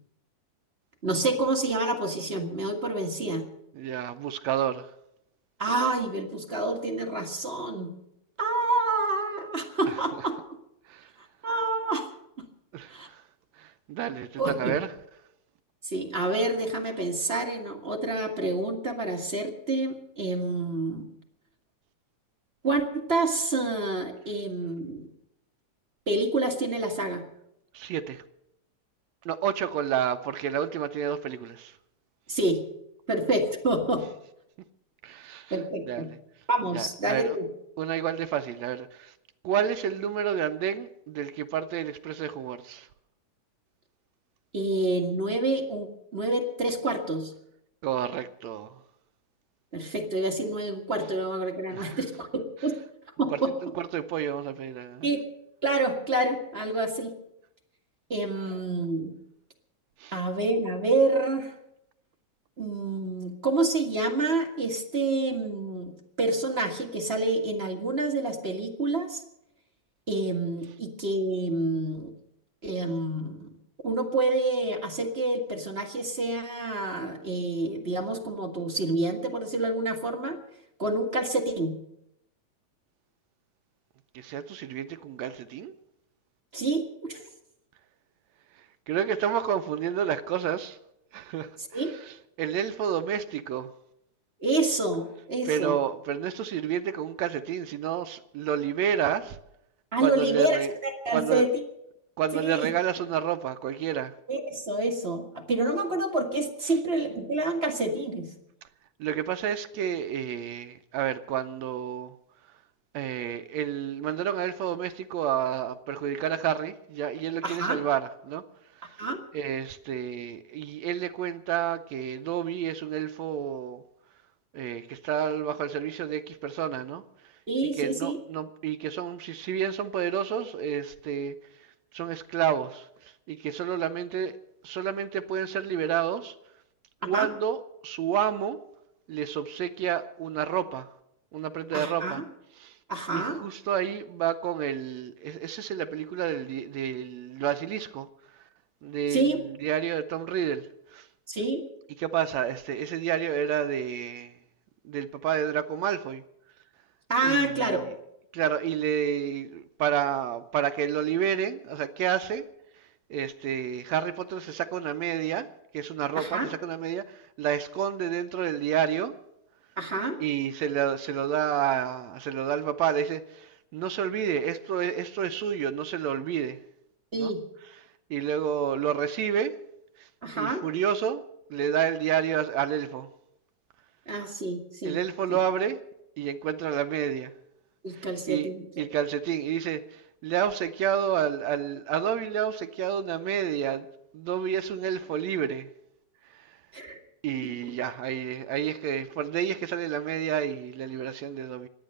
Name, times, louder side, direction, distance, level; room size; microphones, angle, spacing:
voice 1, 1.0-3.4 5.6-7.9 8.4-10.4 11.4-12.1 12.4-12.5 12.9-13.1 14.4-14.7 15.8-21.1 22.6-25.1 26.1-27.2 32.3-32.6 33.1-34.1 35.5-36.1 36.5-37.5 44.5-47.3 49.7-52.8 53.2-53.5 55.0-55.2 55.6-57.1 58.1-59.1 60.1-61.5 62.6-69.2 70.1-72.1 72.6-73.5 73.8-80.4 80.8-81.7 86.5-87.2 91.7-91.9 94.4-95.8 99.9-101.5 102.3-102.7 104.3-108.3 117.4-117.8 119.0-119.2 127.5-128.2 137.1-137.3 141.7-142.2 142.9-143.4 149.1-149.4 151.3-151.6 157.1-157.9 166.1-166.5 169.8-170.2 177.1-177.4 180.2-180.6 184.1-185.0 185.3-185.4 187.8-188.6 196.7-197.0 197.4-197.5, right 2 dB, 30° right, 1.2 m, -28 dB
voice 2, 3.8-4.9 9.9-10.0 10.9-11.1 12.7-13.2 13.6-14.9 27.7-28.2 29.3-31.7 35.0-35.5 35.9-36.1 36.7-37.4 37.8-39.1 39.4-42.9 47.8-48.8 51.7-52.0 53.3-53.4 53.8-55.1 60.0-60.1 84.2-85.7 88.9-90.8 91.1-93.7 95.5-99.4 100.0-100.7 101.1-101.5 102.2-104.1 109.0-112.1 112.9-118.4 119.3-123.8 124.5-127.0 127.8-131.4 131.9-132.9 133.3-134.3 134.6-136.4 137.0-138.6 139.1-140.9 141.3-142.2 142.6-142.7 143.1-148.1 148.8-150.7 150.9-151.1 152.0-154.3 154.9-156.2 157.2-157.9 158.3-162.5 163.1-165.5 165.7-169.1 170.2-176.6 177.2-177.3 178.1-179.6 180.3-181.2 181.5-183.1 184.8-185.8 186.2-187.3 187.9-188.5 188.8-193.9 194.1-195.7 197.2-201.7, right 9 dB, 70° right, 1.8 m, -29 dB
23.5 x 8.9 x 6.6 m
omnidirectional pair, 3.6 m